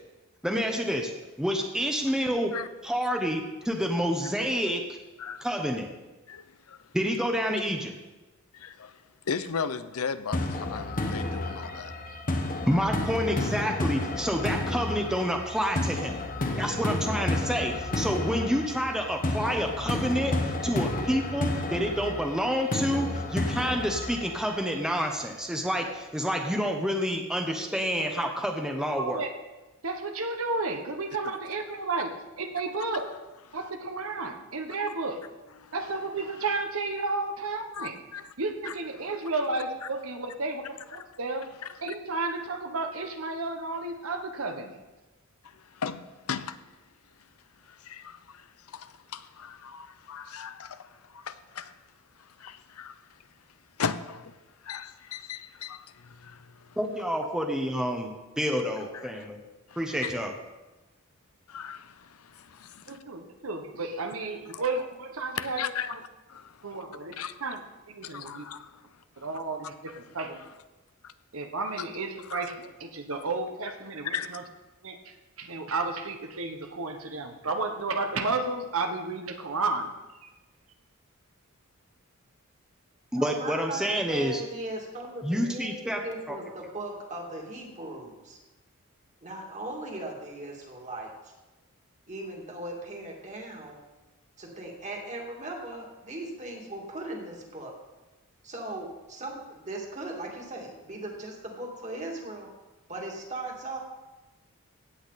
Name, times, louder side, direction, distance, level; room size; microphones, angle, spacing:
voice 1, 0.4-1.1 1.4-2.5 2.8-5.0 5.4-5.9 6.9-7.9 12.7-16.2 16.6-29.2 56.8-59.4 59.8-60.3 83.1-84.4 85.2-86.0 86.3-86.4, equal, 5° right, 0.9 m, -28 dB
voice 2, 5.2-5.5 6.3-6.8 8.5-11.9 33.5-33.6 35.6-35.7 37.7-38.3 38.6-39.1 39.8-39.9 40.9-41.0 41.7-41.8 45.4-46.6 47.6-51.7 52.2-53.2 53.8-54.4 54.6-56.8 58.9-59.2 59.7-60.1 61.5-63.0 64.5-64.6 65.3-66.0 66.3-66.8 67.2-67.4 68.0-68.8 69.2-69.3 71.0-71.1 72.3-72.4 74.0-74.4, left 6 dB, 80° left, 0.6 m, -37 dB
sound 1, 10.3-25.3, left 2 dB, 40° left, 1.1 m, -31 dB
voice 3, 29.0-29.3 29.8-33.1 33.5-35.2 35.7-38.0 38.4-41.5 41.8-44.8 62.9-65.6 65.9-66.0 66.6-67.6 67.9-68.4 69.2-70.5 71.3-74.4 74.8-79.9 80.2-80.3, right 3 dB, 70° right, 1.2 m, -32 dB
voice 4, 83.1-88.4 89.2-91.1 92.1-93.8 94.4-97.7 98.4-102.5 102.9-103.8, right 2 dB, 35° right, 2.4 m, -38 dB
16.5 x 8.5 x 4.2 m
head